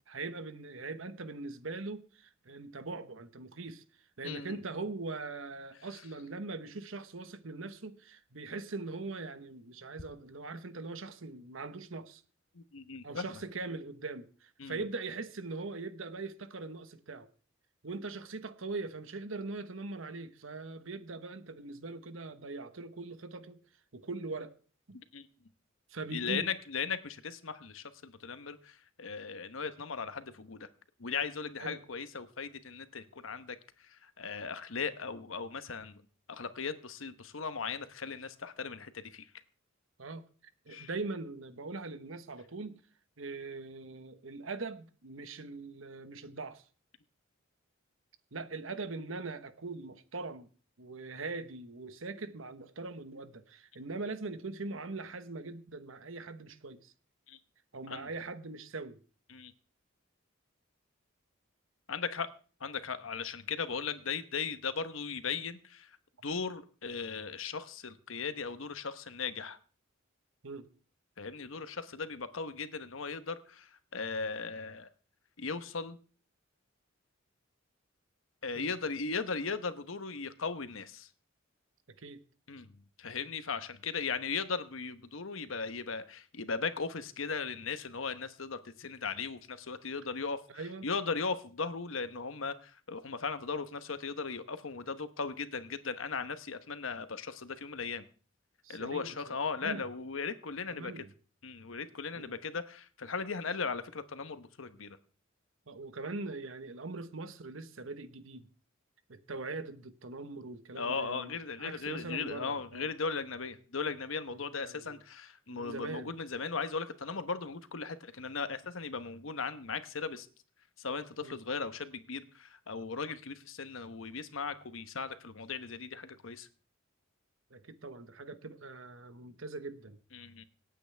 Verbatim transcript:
هيبقى بن... هيبقى انت بالنسبه له انت بعبع، انت مخيف، لانك انت امم. هو اصلا لما بيشوف شخص واثق من نفسه بيحس ان هو يعني مش عايز أقول- اللي هو عارف انت اللي هو شخص ما عندوش نقص او شخص فاهمك. كامل قدامه، امم. فيبدا يحس ان هو يبدا بقى يفتكر النقص بتاعه، وانت شخصيتك قويه فمش هيقدر ان هو يتنمر عليك، فبيبدا بقى انت بالنسبه له كده ضيعت له كل خططه وكل ورق، فبيتوه. لانك لانك مش هتسمح للشخص المتنمر آه، ان هو يتنمر على حد في وجودك. ودي عايز اقول لك دي حاجه ايوه. كويسه، وفايده ان انت يكون عندك آه، اخلاق او او مثلا اخلاقيات بص- بصوره معينه تخلي الناس تحترم الحته دي فيك. اه، دايما بقولها للناس على طول، آه، الادب مش ال- مش الضعف، لا الادب ان انا اكون محترم وهادي وساكت مع المحترم والمؤدب، انما لازم أن يكون في معامله حازمه جدا مع اي حد مش كويس او مع عند اي حد مش سوي. مم. عندك حق، عندك حق. علشان كده بقول لك ده ده ده برضه يبين دور آه، الشخص القيادي او دور الشخص الناجح. مم. فاهمني؟ دور الشخص ده بيبقى قوي جدا ان هو يقدر آه، يوصل آه، مم. يقدر يقدر يقدر بدوره يقوي الناس. اكيد. امم فاهمني؟ فعشان كده يعني يقدر بي- بدوره يبقى يبقى يبقى باك اوفيس كده للناس، ان هو الناس تقدر تتسند عليه، وفي نفس الوقت يقدر يقف ايوه. يقدر يقف في ظهره، لان هم هم فعلا في ظهره، وفي نفس الوقت يقدر يوقفهم. وده دور قوي جدا جدا. انا عن نفسي اتمنى ابقى الشخص ده في يوم من الايام، اللي هو سليم، الشخص اه لا لا، اتمنى. ويا ريت كلنا نبقى اتمنى. كده. امم ويا ريت كلنا نبقى مم. كده. في الحاله دي هنقلل على فكره التنمر بصوره كبيره. وكمان يعني الامر في مصر لسه بادئ جديد، التوعيه ضد التنمر والكلام ده، اه اه، غير يعني غير عكس غير مثلا غير اه بره. غير اه. الدول الاجنبيه. الدول الاجنبيه الموضوع ده اساسا يعني م- من م- موجود زمان. من زمان. وعايز اقول لك التنمر برضه موجود في كل حته، لكن انه اساسا يبقى موجود عند معاك سيرابيست، سواء انت طفل مم. صغير او شاب كبير او راجل كبير في السن، وبيسمعك وبيساعدك في المواضيع اللي زي دي، دي حاجه كويسه. اكيد طبعا، ده حاجه بتبقى ممتازه جدا. مم.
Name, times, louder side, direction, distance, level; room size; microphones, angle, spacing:
voice 1, 0.1-3.8 4.2-12.2 13.0-17.3 17.8-23.6 23.9-24.6 24.9-25.0 25.9-26.5 31.6-31.8 40.0-40.3 40.7-42.8 43.2-46.6 48.3-50.5 50.8-56.9 57.7-59.0 70.4-70.7 78.5-78.7 81.9-82.2 90.5-90.9 98.6-99.9 100.7-101.1 102.1-102.3 105.7-108.5 109.1-112.9 114.3-115.0 115.5-116.1 121.2-121.4 127.5-130.0, right 3 dB, 75° right, 1.2 m, -41 dB
voice 2, 4.2-4.6 12.5-13.4 14.6-14.8 25.1-25.3 26.1-30.7 31.0-39.3 40.7-40.9 57.3-57.4 57.9-58.1 59.3-59.5 61.9-62.3 62.6-65.9 66.2-69.6 71.2-74.9 75.4-76.0 78.4-81.1 82.5-98.0 98.7-101.0 101.4-105.0 110.7-120.3 120.8-126.5 130.1-130.4, left 5 dB, 80° left, 1.1 m, -37 dB
26.0 x 9.0 x 3.4 m
head